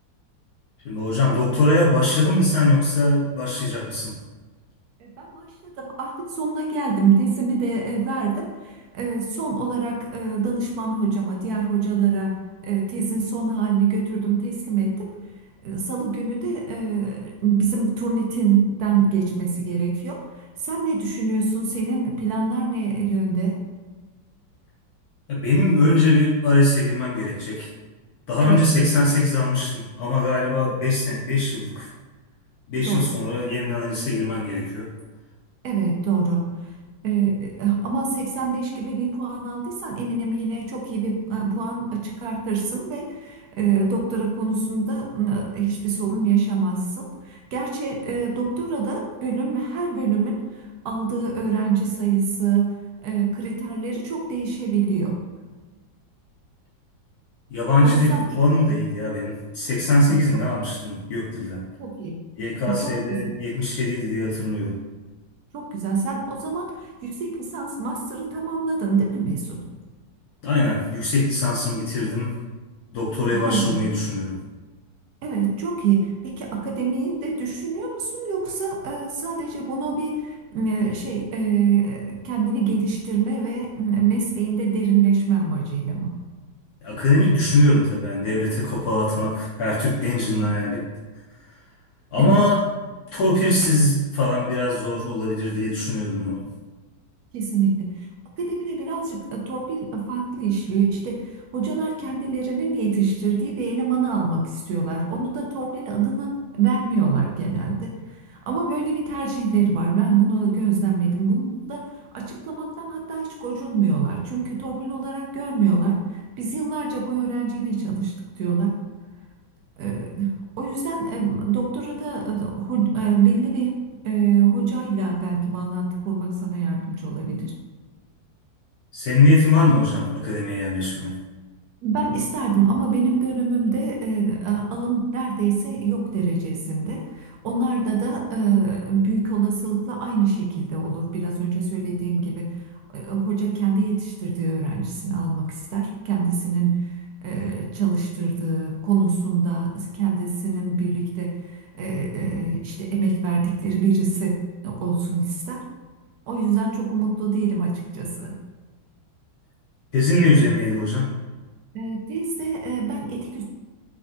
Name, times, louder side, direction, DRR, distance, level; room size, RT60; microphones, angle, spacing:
voice 1, 0.8-4.1 25.3-27.7 28.3-31.9 32.7-34.9 57.5-61.7 62.4-64.8 70.4-72.4 72.9-74.4 86.8-90.8 92.1-92.6 93.1-96.5 128.9-131.2 159.9-161.1, left 2 dB, 70° left, -5 dB, 1.0 m, -21 dB
voice 2, 5.0-12.3 12.6-15.1 15.6-20.2 20.6-23.6 28.4-28.6 32.9-33.2 35.6-36.5 37.0-52.7 53.0-55.2 57.8-58.3 60.1-60.2 61.8-62.2 62.7-63.3 64.4-64.5 65.5-69.6 73.3-73.8 75.2-86.1 90.4-90.6 92.2-92.4 97.3-97.9 98.4-107.9 108.3-111.9 112.1-118.8 119.8-123.8 124.0-127.5 131.8-142.6 142.9-146.9 147.2-155.6 156.3-158.4 161.7-163.4, right 5 dB, 70° right, -1 dB, 0.9 m, -24 dB
3.6 x 3.4 x 2.5 m, 1.3 s
omnidirectional pair, 2.1 m